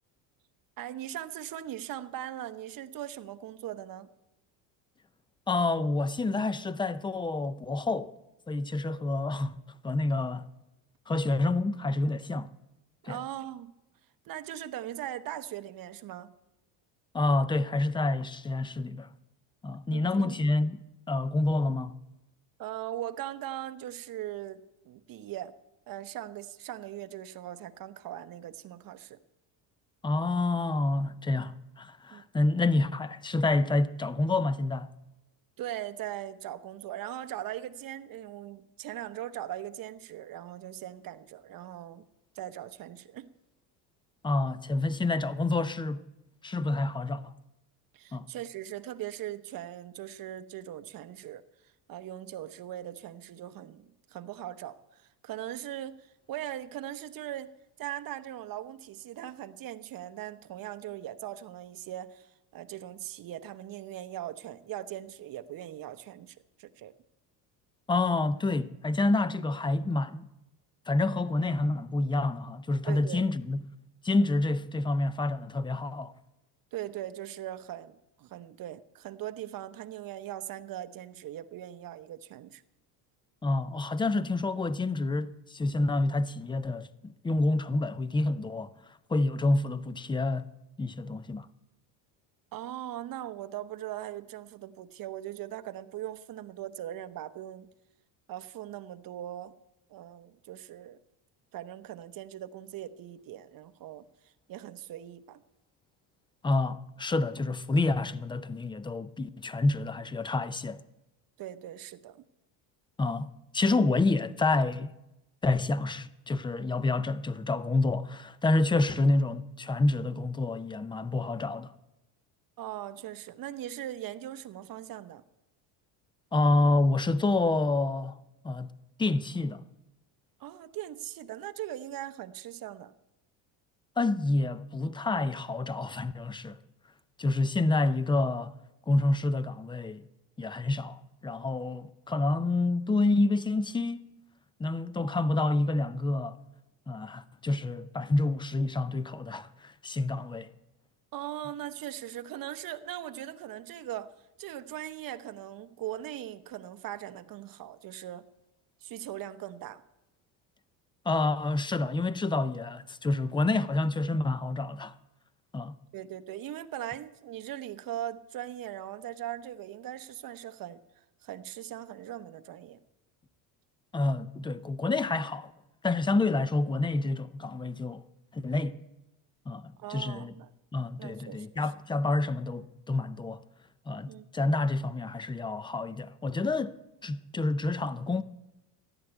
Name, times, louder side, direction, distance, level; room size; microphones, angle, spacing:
voice 1, 0.8-4.1 13.0-13.7 14.3-16.3 19.9-20.4 22.6-25.5 25.9-29.2 32.1-32.2 35.6-42.1 42.3-43.3 47.9-51.4 51.9-66.9 72.9-73.2 76.7-82.6 92.5-97.7 98.3-99.5 99.9-101.0 101.5-104.0 104.5-105.4 111.4-112.2 122.6-125.2 130.4-132.9 151.1-154.1 154.4-158.2 158.8-159.8 165.9-172.8 179.8-180.5 181.0-181.6 184.1-184.3, right 12 dB, 45° right, 0.9 m, -40 dB
voice 2, 5.5-8.1 8.5-9.6 9.8-10.4 11.1-12.5 13.0-13.2 17.1-19.1 19.6-20.8 21.1-21.9 30.0-34.9 44.2-46.1 46.4-47.4 48.1-48.3 67.9-70.3 70.9-73.7 74.0-76.1 83.4-88.7 89.1-90.5 90.8-91.5 106.4-110.8 113.0-115.0 115.4-121.7 126.3-128.2 128.4-128.7 129.0-129.6 134.0-136.6 137.2-138.5 138.9-140.0 140.4-144.0 144.6-146.4 146.9-150.5 161.1-164.9 165.5-165.8 173.9-175.5 175.8-178.0 178.3-178.8 179.5-180.3 180.7-183.4 183.9-186.8 187.0-188.2, left 2 dB, 10° left, 0.4 m, -28 dB
14.0 x 11.0 x 8.1 m
cardioid pair, 115°, 47 cm